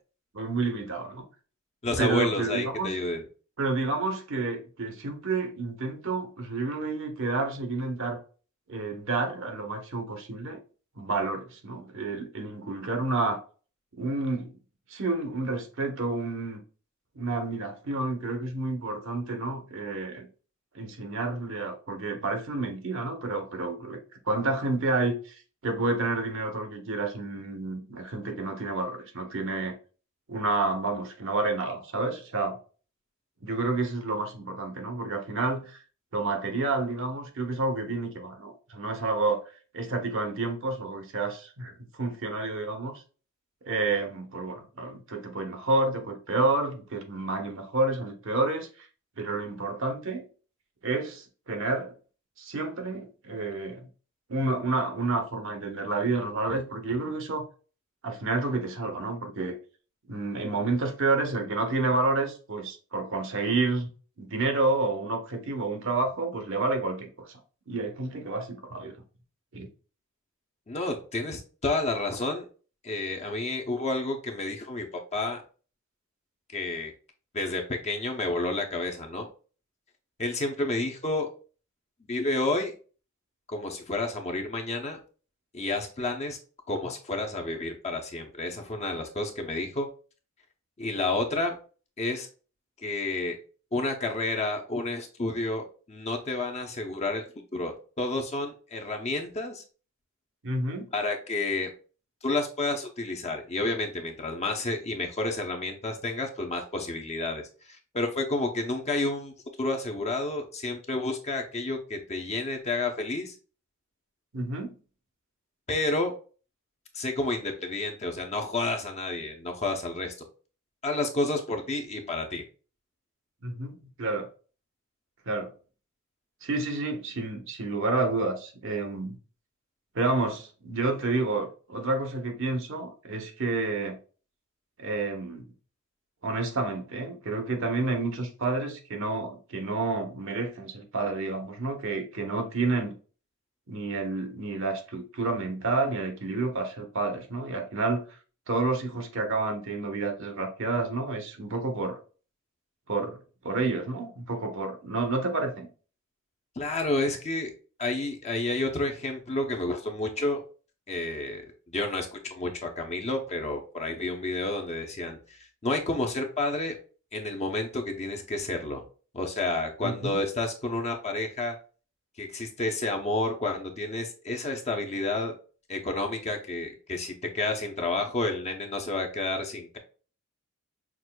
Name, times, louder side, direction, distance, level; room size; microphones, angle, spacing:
voice 1, 0.3-1.3 2.0-2.9 3.6-8.2 8.7-10.6 11.0-13.4 14.0-14.5 14.9-16.6 17.2-20.3 20.7-24.0 24.3-29.7 30.3-32.6 33.4-35.8 36.1-39.4 39.7-43.0 43.7-48.7 49.2-50.3 50.8-51.9 52.4-53.9 54.3-57.5 58.0-59.5 60.1-63.9 64.2-67.4 67.7-68.9 69.5-69.7 100.4-100.9 114.3-114.7 123.4-124.3 125.3-125.5 126.4-129.2 129.9-134.0 134.8-135.5 136.2-142.9 143.7-148.1 148.5-152.0 152.9-155.7 169.8-170.2, right 3 dB, 65° right, 0.8 m, -29 dB
voice 2, 1.8-3.2 70.7-72.5 72.8-74.9 75.1-75.4 76.5-76.9 77.3-79.3 80.2-81.3 82.1-82.7 83.5-85.0 85.5-86.4 86.7-89.9 90.8-91.6 92.0-92.3 92.8-93.4 93.7-97.2 97.5-99.6 100.9-101.7 102.2-107.4 107.9-109.3 109.6-113.3 115.7-116.1 116.9-120.1 120.8-122.4 156.6-157.5 157.8-160.4 160.9-161.4 161.7-166.8 167.1-168.8 169.1-171.5 172.2-175.3 175.7-179.8, left 2 dB, 30° left, 0.6 m, -30 dB
6.0 x 2.5 x 2.2 m
head